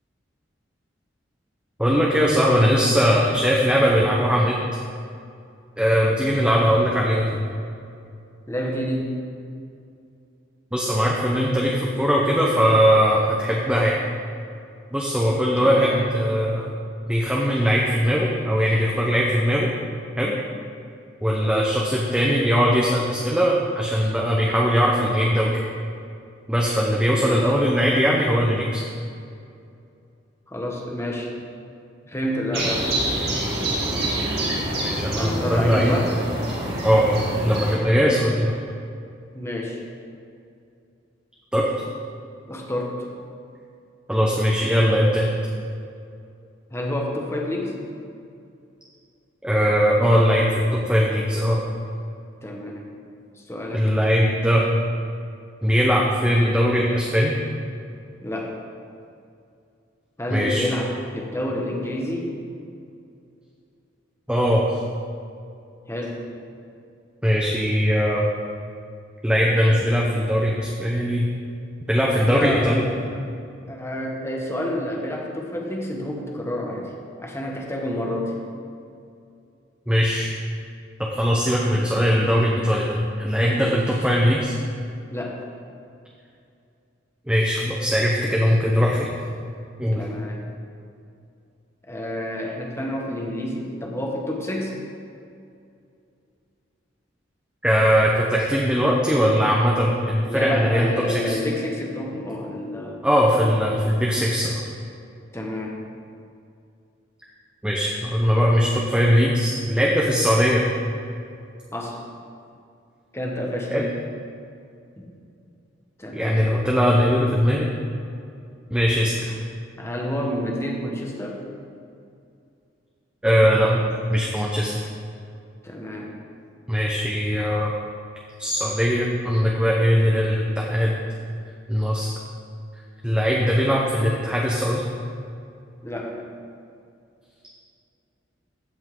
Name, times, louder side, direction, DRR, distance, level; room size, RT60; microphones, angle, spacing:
voice 1, 1.8-4.6 5.8-7.5 10.7-14.0 14.9-16.7 17.1-19.7 20.2-20.3 21.2-25.6 26.5-28.8 34.8-36.0 36.8-38.5 41.5-41.7 44.1-45.3 49.4-51.6 53.7-54.7 55.6-57.3 60.3-60.7 64.3-64.8 67.2-68.3 69.2-71.3 71.9-72.8 79.9-80.3 81.0-84.5 87.3-89.1 89.8-90.0 97.6-101.4 103.0-104.6 107.6-110.6 113.7-113.8 116.1-117.7 118.7-119.3 123.2-124.7 126.7-127.7 128.4-130.9 131.7-132.1 133.0-134.9, equal, 5° right, -4 dB, 0.8 m, -20 dB
voice 2, 8.5-9.1 15.6-16.0 21.4-21.7 27.2-27.5 30.5-31.3 32.0-32.9 35.1-36.1 39.3-39.8 42.5-43.1 46.7-47.8 52.4-52.9 53.4-53.9 58.2-58.5 60.2-62.3 65.9-66.2 72.2-72.7 73.1-73.3 73.7-76.9 77.2-78.4 83.5-83.9 85.1-85.5 90.0-90.4 91.9-94.7 100.3-103.0 103.6-103.7 105.3-105.8 111.7-112.0 113.1-114.0 115.0-115.1 116.0-116.4 119.2-121.4 125.6-126.2 135.8-136.2, left 1 dB, 15° left, -1 dB, 1.1 m, -29 dB
sound 1, 32.5-37.7, right 1 dB, 60° right, 2.5 m, -26 dB
15.5 x 5.4 x 3.8 m, 2.4 s
head